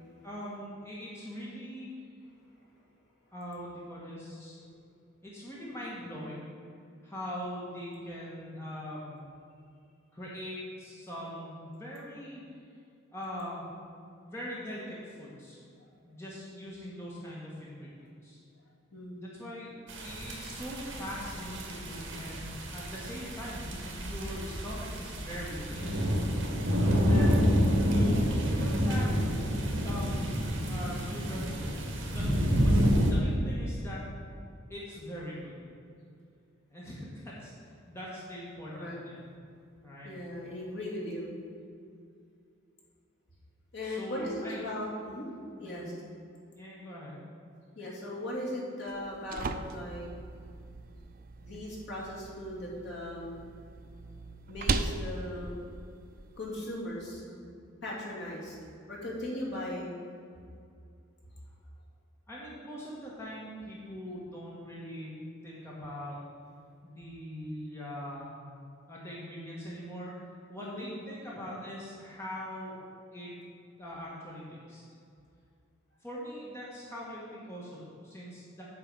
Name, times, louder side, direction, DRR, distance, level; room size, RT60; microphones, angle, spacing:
voice 1, 0.2-1.9 3.3-4.6 5.2-6.5 7.0-9.2 10.1-12.4 13.1-13.7 14.2-15.6 16.0-18.4 19.1-19.7 20.0-26.1 27.0-27.5 27.9-29.1 29.8-30.4 30.7-31.8 32.1-32.3 32.6-34.0 34.7-35.6 36.7-39.2 39.8-40.1 43.8-44.6 45.6-45.9 46.5-47.2 62.3-65.1 65.4-66.2 66.8-68.3 68.9-70.1 70.5-72.7 73.1-73.3 73.8-74.8 76.0-78.6, equal, 10° left, -6 dB, 1.5 m, -41 dB
rain and thunder, 19.9-33.1, equal, 65° right, 1.8 m, -29 dB
voice 2, 26.9-27.3 38.7-39.0 40.0-41.3 43.7-45.3 45.6-45.9 47.8-50.1 51.4-53.4 54.5-55.6 56.4-57.4 57.8-58.6 58.9-60.0 70.6-70.9, left 1 dB, 55° left, -4 dB, 2.4 m, -38 dB
sound 1, 48.9-56.8, right 3 dB, 45° right, 0.4 m, -38 dB
8.6 x 4.8 x 7.6 m, 2.4 s
head